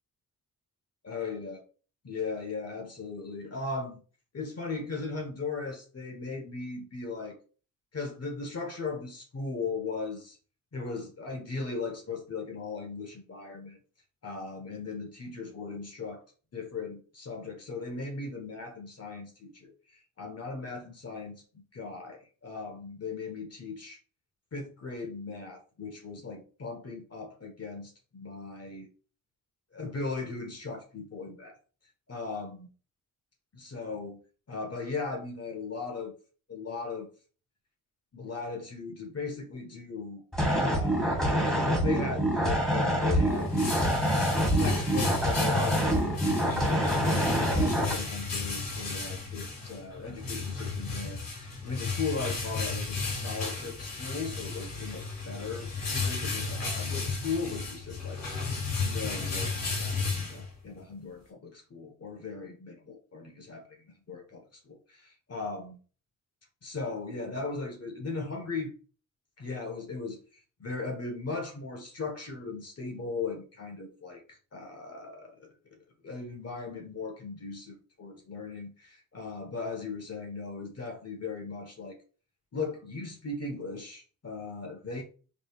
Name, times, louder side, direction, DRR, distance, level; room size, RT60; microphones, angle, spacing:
voice 1, 1.0-1.6 2.0-4.0 4.3-7.4 7.9-10.4 10.7-13.8 14.2-16.2 16.5-24.0 24.5-28.9 29.7-31.6 32.1-32.7 33.5-34.2 34.5-36.1 36.5-37.1 38.1-40.2 40.5-43.5 44.5-58.3 58.8-65.8 66.6-68.7 69.4-75.8 76.0-82.0 82.5-85.0, left 4 dB, 45° left, 3 dB, 1.2 m, -38 dB
sound 1, 40.3-47.9, right 1 dB, ahead, 1.9 m, -26 dB
sound 2, 43.0-60.8, left 4 dB, 80° left, 1.7 m, -33 dB
5.1 x 3.3 x 2.4 m, 0.37 s
cardioid pair, 60°, 34 cm